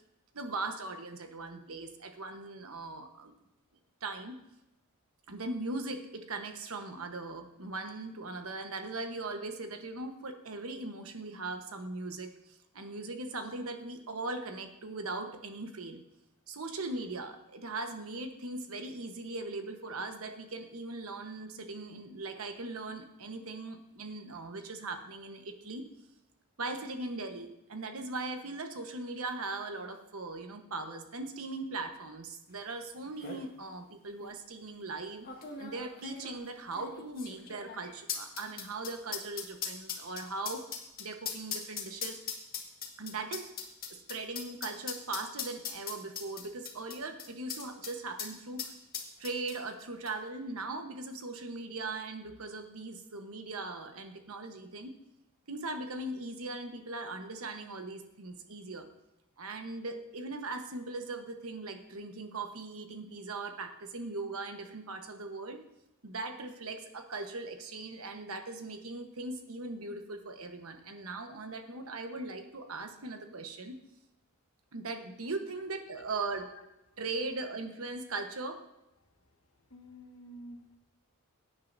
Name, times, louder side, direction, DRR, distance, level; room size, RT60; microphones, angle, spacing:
voice 1, 0.3-3.3 4.0-4.4 5.3-16.0 16.5-25.9 26.6-35.3 35.6-40.7 41.0-42.2 43.0-43.5 44.1-48.7 49.2-55.0 55.5-58.9 59.4-65.6 66.0-73.8 74.7-76.5 77.0-78.6, right 3 dB, 70° right, 6 dB, 1.2 m, -39 dB
sound 1, 32.7-32.8 33.0-33.4 34.2-34.3 35.2-47.9 48.2-48.3 48.6-49.8 50.1-50.2, left 6 dB, 45° left, 1.7 m, -40 dB
voice 2, 76.3-76.7 79.7-80.8, equal, 70° left, 2 dB, 1.7 m, -50 dB
16.5 x 9.4 x 2.7 m, 0.92 s
head